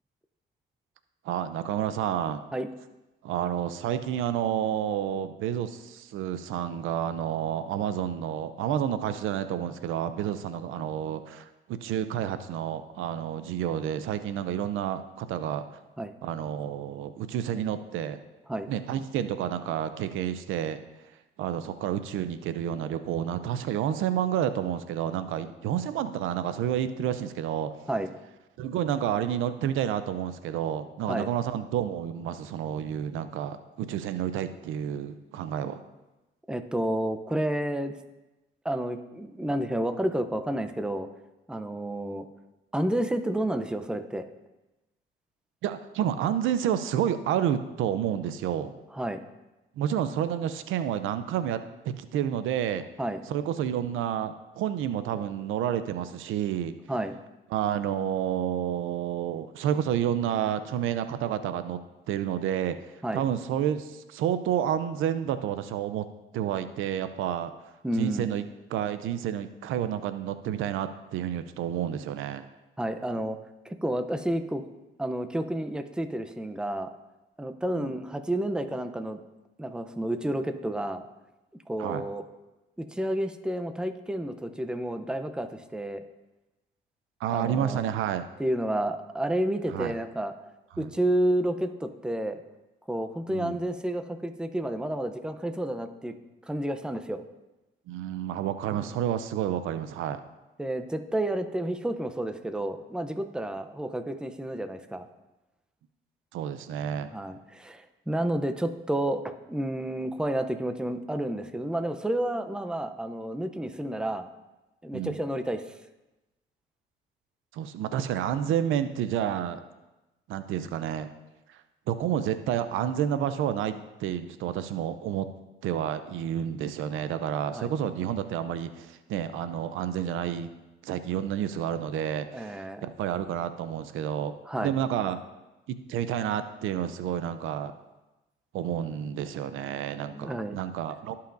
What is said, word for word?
あ、中村さん、はい。あの、最近あの、ベゾスさんがあの、アマゾンの、アマゾンの会社じゃないと思うんですけど、ベゾスさんのあの、宇宙開発のあの、事業で、最近なんかいろんな方が、はい。あの、宇宙船に乗って、はい。ね、大気圏とかなんか経験して、あの、そこから宇宙に行けるような旅行な、確かよんせんまんぐらいだと思うんですけど、なんかよんせんまんだったかな、なんかそれは言ってるらしいんですけど、はい。すごいなんかあれに乗ってみたいなと思うんですけど、なんかはい。中村さんどう思いますそういうなんか宇宙船に乗りたいっていう考えは。えっと、これ、あの、なんでしょうね、わかるかどうかわかんないんですけど、あの、安全性ってどうなんでしょう、それって。いや、多分安全性はすごいあると思うんですよ。はい。もちろんそれなりの試験は何回もやってきてるので、はい。それこそいろんな、本人も多分乗られてますし、はい。あのーそれこそいろんな著名な方々が乗ってるので、はい。多分それ、相当安全だと私は思ってはいて、やっぱうん。人生の一回、人生の一回はなんか乗ってみたいなっていうふうにちょっと思うんですよね。はい。あの、結構私、こう、あの、記憶に焼き付いてるシーンが、あの、多分はちじゅうねんだいかなんかの、なんかその宇宙ロケットが、はい。こう、打ち上げして、もう大気圏の途中でもう大爆発して、ああ、ありましたね。の、はい。っていうのが、あれ見てて、はい。なんか、宇はい。宙ロケットって、こう、本当に安うん。全性が確立できるまでまだまだ時間かかりそうだなっていう感じがしたんですよ。うん、まあ、わかります。それはすごいわかります。はで、絶対あれって飛行機もそうですけど、まあ事故ったらほぼ確実に死ぬじゃないですか。い。そうですね。はい。なのでちょっと、うーん、怖いなという気持ちもあるんですけど、まあでもそれはまあまあ、あの、抜きにするなら、めちゃくちゃうん。乗りたいです。そうっす。まあ確かに安全面ってじゃあ、なんていうんですかね。どこも絶対安全な場所はないって、ちょっと私も思ってはいるんですよね。だから、そはい。れこそ日本だってあんまりね、あの、安全じゃない、最近いろんなニュースがあるので、やっえーぱりあるかなと思うんですけど、でもはい。なんか、行ってみたいなっていうのはすごいなんか、思うんですよね。なんか、はい。なんか、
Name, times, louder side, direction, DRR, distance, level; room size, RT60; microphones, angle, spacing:
voice 1, 1.2-2.4 3.2-15.8 16.2-18.2 18.7-20.8 21.4-27.7 28.6-35.8 45.6-48.7 49.8-51.6 51.9-52.9 53.3-56.7 57.5-61.8 62.1-62.8 63.1-66.1 66.3-67.5 68.0-68.4 68.7-72.4 77.7-77.9 81.8-82.0 87.2-88.3 89.7-89.9 90.7-90.9 93.3-93.6 97.9-100.2 106.3-107.1 114.9-115.2 117.5-119.6 120.3-121.1 121.5-121.6 121.9-125.3 125.6-130.5 130.8-134.3 134.6-135.2 135.7-137.7 138.5-141.1, right 10 dB, 85° right, 11 dB, 0.5 m, -30 dB
voice 2, 36.5-37.9 38.6-41.1 41.5-42.3 42.7-44.3 48.9-49.2 53.0-53.2 56.9-57.2 63.0-63.2 67.8-68.3 72.8-73.4 73.6-74.6 75.0-76.9 77.4-79.2 79.6-81.0 81.7-82.2 82.8-86.0 87.3-87.8 88.4-90.3 90.8-92.4 92.9-96.1 96.5-97.2 98.8-98.9 100.6-105.1 107.1-114.3 114.8-115.6 127.5-127.7 132.3-132.9 134.5-134.8 140.0-140.6, right 1 dB, 5° right, 8 dB, 0.6 m, -30 dB
16.0 x 5.7 x 2.6 m, 1.0 s
cardioid pair, 90°, 20 cm